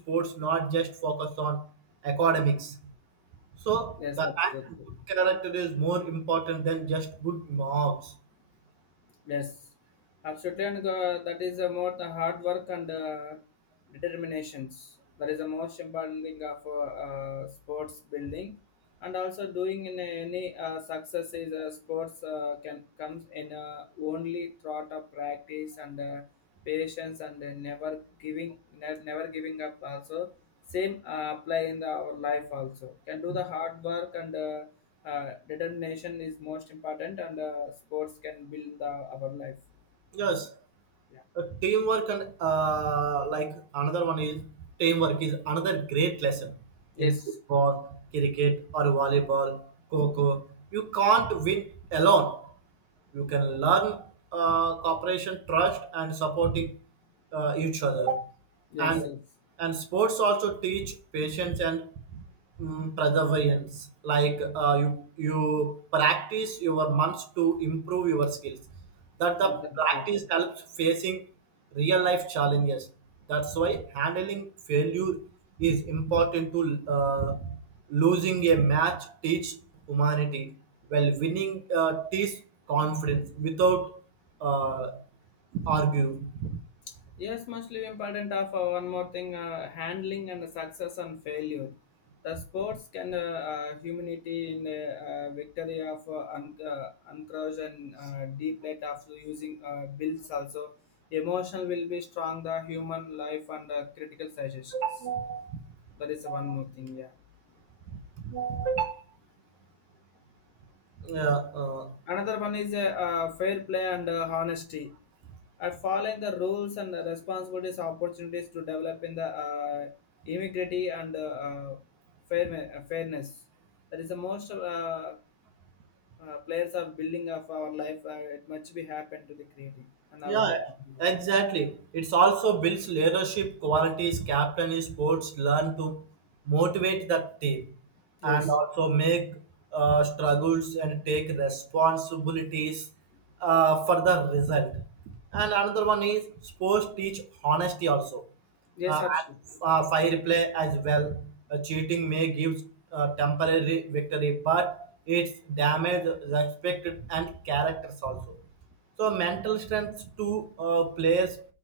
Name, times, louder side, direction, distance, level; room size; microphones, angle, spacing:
voice 1, 0.0-1.7 2.0-2.8 3.7-4.5 5.1-8.1 40.1-40.5 41.4-44.5 44.8-46.5 47.0-47.1 47.5-50.4 50.7-52.5 53.1-56.8 57.3-58.3 58.8-59.1 59.6-61.9 62.1-62.2 62.6-68.6 69.2-71.2 71.7-72.9 73.3-75.2 75.6-77.6 77.9-79.6 79.9-80.5 80.9-82.4 82.7-84.0 84.4-85.0 85.6-86.5 104.7-105.6 106.3-106.6 108.2-109.0 111.0-112.0 130.3-130.7 131.0-136.1 136.5-137.7 138.2-139.4 139.7-142.9 143.4-144.8 145.3-146.3 146.6-148.2 148.9-149.2 149.6-158.4 159.0-161.5, right 5 dB, 70° right, 2.2 m, -27 dB
voice 2, 4.0-4.7 9.3-9.6 10.2-13.4 13.9-18.6 19.0-26.2 26.7-30.3 30.7-34.7 35.0-39.6 41.1-41.2 47.0-47.3 58.7-59.2 69.4-69.6 69.9-70.0 86.9-91.7 92.2-100.8 101.1-104.8 106.0-107.1 112.1-114.9 115.6-119.9 120.3-121.8 122.3-123.4 123.9-125.2 126.2-130.6 138.2-138.5 148.8-149.2, left 7 dB, 80° left, 1.4 m, -34 dB
7.4 x 4.5 x 5.9 m
omnidirectional pair, 3.7 m